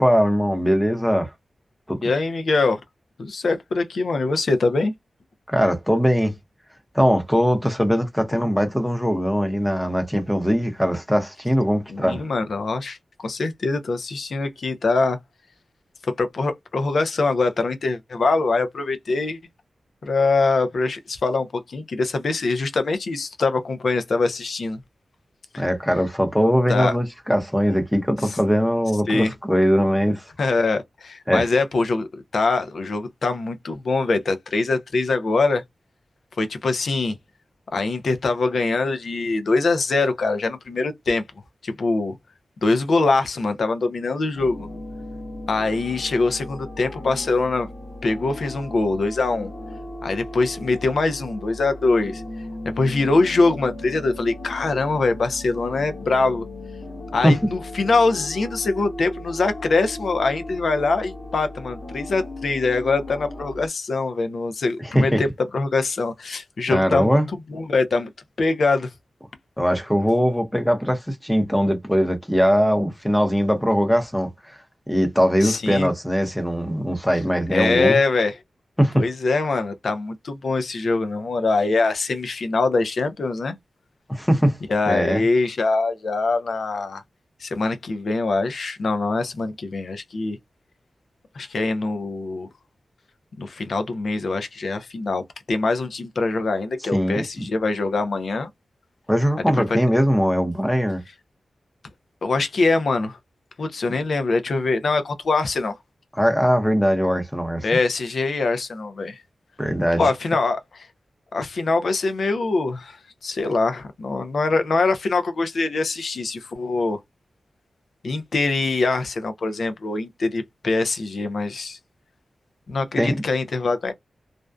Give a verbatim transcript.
Opa, irmão, beleza? Tô- E aí, Miguel? Tudo certo por aqui, mano? E você, tá bem? Cara, tô bem. Então, tô, tô sabendo que tá tendo um baita de um jogão aí na, na Champions League, cara. Você tá assistindo? Como que Sim, tá? mano. Nossa, com certeza, tô assistindo aqui, tá? Foi pra pror- prorrogação agora, tá no intervalo, aí eu aproveitei pra, pra gente falar um pouquinho. Queria saber se justamente isso tu tava acompanhando, você tava assistindo. É, cara, eu só tô vendo as Tá. notificações aqui que eu tô fazendo outras Sim. coisas, mas Mas é, é, pô, o jogo tá, o jogo tá muito bom, velho. Tá três a três agora. Foi tipo assim, a Inter tava ganhando de dois a zero, cara, já no primeiro tempo. Tipo, dois golaços, mano, tava dominando o jogo. Aí chegou o segundo tempo, o Barcelona pegou, fez um gol, dois a um. Aí depois meteu mais um, dois a dois. Depois virou o jogo, mano, três a dois. Falei, caramba, velho, Barcelona é bravo. Aí no finalzinho do segundo tempo, nos acréscimos, a Inter vai lá e empata, mano. três a três. Aí agora tá na prorrogação, velho. No seg- primeiro tempo da prorrogação. O jogo tá caramba, muito bom, velho. Tá muito pegado. eu acho que eu vou, vou pegar pra assistir então depois aqui a, o finalzinho da prorrogação. E talvez os Sim, pênaltis, né? Se não, não sair mais nenhum gol. é, velho. Pois é, mano. Tá muito bom esse jogo, na moral. Aí é a semifinal das Champions, né? E É, aí já, já na semana que vem, eu acho. Não, não é semana que vem. Acho que, acho que é no No final do mês, eu acho que já é a final. Porque tem mais um time pra jogar ainda, que é o sim. P S G, vai jogar amanhã. Vai jogar Aí contra depois vai. quem mesmo? É o Bayern? Eu acho que é, mano. Putz, eu nem lembro. Deixa eu ver. Não, é contra o Arsenal. Ar- Ah, verdade, o Arsenal, Arsenal. P S G e Arsenal, velho. Pô, a Verdade. final, a final vai ser meio. Sei lá. Não, não era, não era a final que eu gostaria de assistir. Se for Inter e Arsenal, por exemplo, ou Inter e P S G, mas não acredito Tem, que a Inter vá ganhar.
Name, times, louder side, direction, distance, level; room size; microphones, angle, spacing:
voice 1, 0.0-1.3 1.9-2.0 5.5-6.3 6.9-12.2 25.6-30.2 31.3-31.4 57.2-57.4 64.8-65.2 66.7-67.3 69.6-74.6 74.9-78.0 78.8-79.0 84.1-84.6 84.9-85.2 96.9-97.5 99.1-101.0 106.2-107.7 109.6-110.1 123.0-123.2, equal, 5° left, 0.7 m, -21 dB
voice 2, 2.0-2.8 3.2-4.9 8.4-8.5 11.9-13.0 13.2-15.2 16.0-19.4 20.0-24.8 25.5-25.6 26.7-26.9 28.2-28.4 29.1-29.3 30.4-35.6 36.4-37.2 37.7-41.2 41.6-42.2 42.6-44.7 45.5-47.7 48.0-49.5 50.0-52.2 52.8-56.4 57.1-67.2 67.5-68.1 68.4-68.9 75.4-75.9 77.5-78.3 78.9-83.6 84.7-87.0 87.4-90.4 91.3-92.5 93.4-98.5 99.4-99.8 102.2-103.2 103.6-105.8 107.6-109.2 110.0-110.9 111.3-117.0 118.0-121.8 122.7-123.9, left 3 dB, 70° left, 0.5 m, -23 dB
sound 1, 44.4-63.7, left 1 dB, 50° left, 0.8 m, -36 dB
2.5 x 2.1 x 2.3 m
wide cardioid pair, 95°, 0 cm